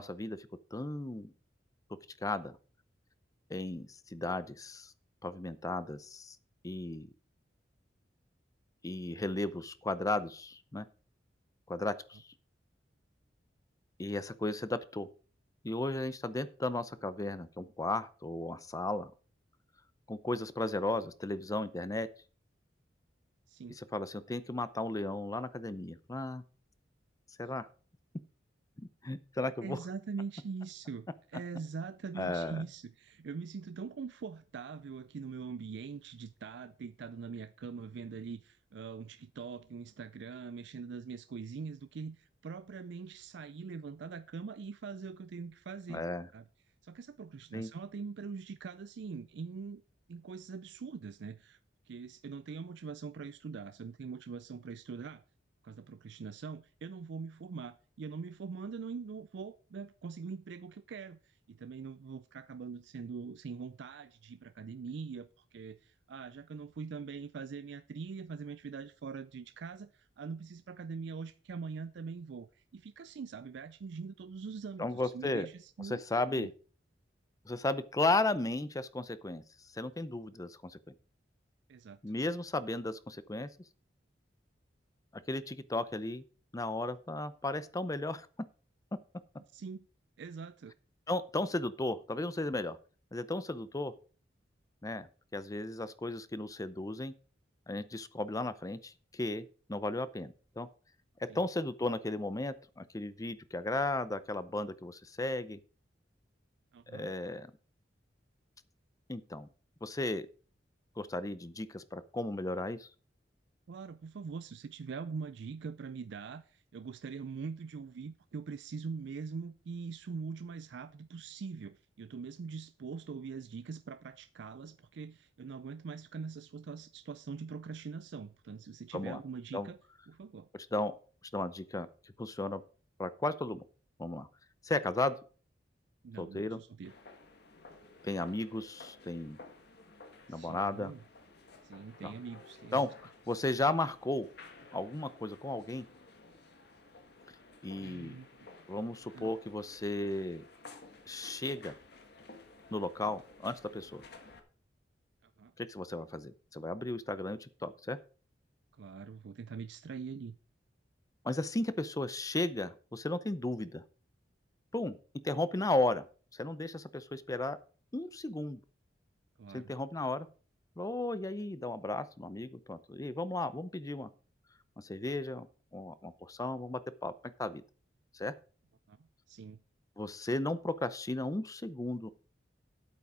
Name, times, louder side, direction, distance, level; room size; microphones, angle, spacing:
voice 1, 0.0-1.3 2.2-2.5 3.5-4.9 5.2-6.4 6.6-7.1 8.8-10.9 11.7-12.2 14.0-15.1 15.6-19.1 20.1-22.1 23.8-26.4 27.4-27.7 28.8-29.8 32.2-32.6 45.9-46.3 47.5-47.7 74.8-75.5 75.8-76.5 77.5-79.4 79.7-80.9 82.0-83.5 85.1-86.2 86.5-88.3 91.1-92.8 93.1-93.9 94.8-97.1 97.7-100.7 101.3-105.6 106.9-107.5 109.1-109.5 109.8-110.3 111.0-112.9 128.9-129.2 129.5-129.7 130.7-130.9 131.3-131.9 132.2-132.6 133.0-133.6 134.0-134.3 134.6-135.2 136.2-136.6 138.0-139.4 140.3-140.9 142.0-142.1 142.7-144.3 144.7-145.8 147.6-148.2 148.7-150.4 151.1-151.7 152.7-154.0 155.6-158.0 161.2-163.8 164.7-165.0 165.2-166.1 166.3-167.6 167.9-168.6 169.5-170.3 170.8-174.1 174.8-175.5 175.7-177.1 177.4-177.6 178.1-178.3 180.0-182.1, left 2 dB, 20° left, 0.6 m, -35 dB
voice 2, 23.5-23.8 29.6-46.1 46.3-46.5 46.8-49.8 50.1-51.6 51.9-55.2 55.6-76.5 81.7-82.0 89.5-89.9 90.2-90.7 101.3-101.4 106.7-107.1 113.7-129.8 130.1-130.5 136.0-136.9 140.3-141.0 141.6-142.9 147.8-148.3 149.1-149.3 155.2-155.5 158.7-160.4 169.4-169.7 178.9-179.6, right 5 dB, 65° right, 0.4 m, -43 dB
sound 1, 136.8-154.4, left 3 dB, 60° left, 1.5 m, -55 dB
8.5 x 8.4 x 4.9 m
head